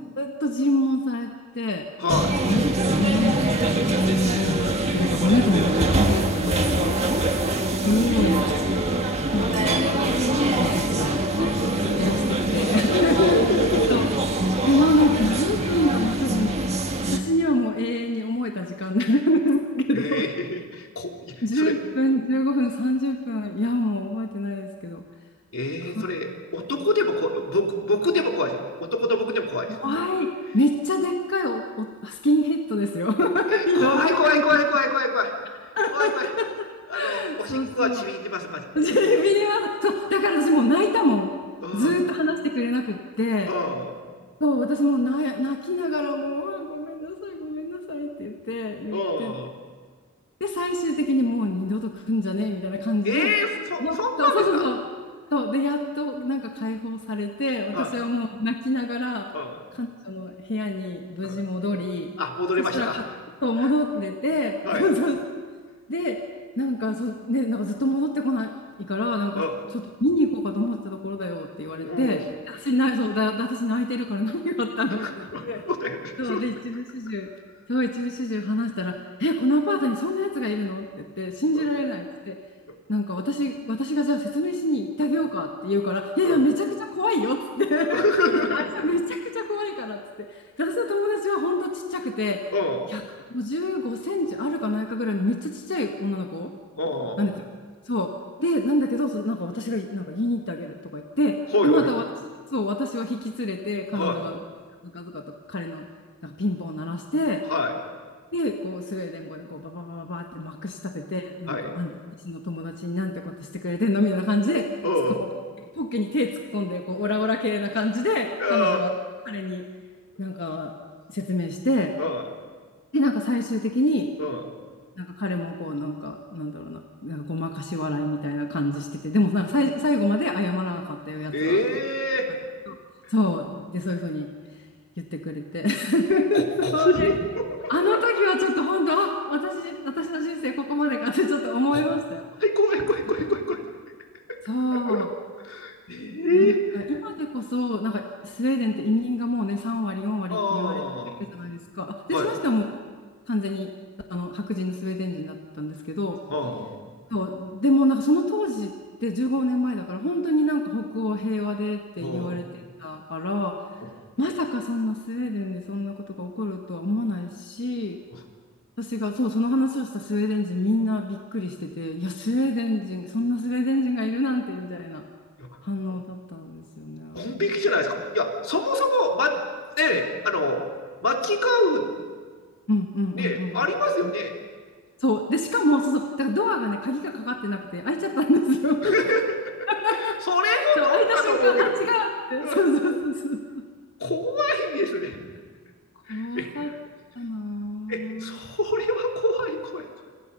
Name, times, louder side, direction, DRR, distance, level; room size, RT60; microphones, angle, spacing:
voice 1, 0.2-1.9 2.4-2.6 3.0-3.5 3.9-7.0 7.5-7.6 7.8-8.4 9.3-13.4 13.9-14.1 14.6-16.5 17.1-20.2 21.4-25.0 25.8-26.0 29.8-30.3 30.5-34.6 35.8-36.6 36.9-38.0 38.7-41.3 41.7-43.5 44.4-49.3 50.4-53.3 53.8-54.8 55.3-59.3 59.7-62.1 62.7-62.9 63.4-65.2 65.9-66.2 66.6-68.5 68.8-69.5 69.7-75.6 76.2-77.3 77.7-82.3 82.9-88.0 88.4-92.4 92.9-93.0 93.3-96.5 97.2-97.4 97.9-98.1 98.4-101.4 101.6-102.0 102.5-104.4 104.8-105.8 106.2-107.4 108.3-114.7 115.8-118.9 119.2-119.6 120.2-120.7 121.1-121.9 122.9-124.1 125.0-131.6 132.7-132.8 133.1-134.3 135.0-137.1 137.7-142.2 144.5-145.1 146.3-150.8 151.3-152.6 153.3-153.7 154.1-156.2 157.1-158.7 159.0-162.5 162.8-163.6 164.2-168.0 168.8-175.0 175.6-177.2 182.7-183.7 185.0-188.9 189.7-190.1 190.5-193.4 196.1-196.7 197.1-198.4, left 1 dB, 55° left, 3 dB, 1.5 m, -25 dB
voice 2, 2.0-2.4 6.5-6.9 8.4-8.9 12.9-14.0 19.9-21.7 25.5-29.7 33.5-35.3 35.9-36.3 36.9-38.7 41.6-41.9 43.4-43.9 48.9-49.5 53.0-54.6 57.7-57.9 59.3-59.6 61.2-61.4 62.2-63.0 64.6-64.8 69.3-69.5 71.7-72.2 75.0-76.4 81.5-81.6 86.2-86.4 87.9-88.7 92.5-92.9 96.8-97.2 101.5-101.9 103.9-104.2 107.5-107.7 111.5-111.7 114.5-115.2 118.4-118.8 122.0-122.2 124.2-124.4 131.3-132.3 136.3-138.0 141.7-141.8 142.4-143.6 144.7-145.1 145.4-146.6 150.3-151.2 152.1-152.3 156.3-156.7 162.0-162.4 168.1-168.2 175.4-175.5 177.1-179.4 179.8-180.6 181.0-181.9 183.1-184.3 188.8-191.7 192.4-192.6 194.0-195.2 196.1-196.7 197.9-199.8, left 2 dB, 85° left, 1 dB, 3.3 m, -25 dB
sound 1, 2.1-17.2, right 1 dB, 30° right, 1.6 m, -23 dB
28.0 x 27.0 x 5.5 m, 1.5 s
head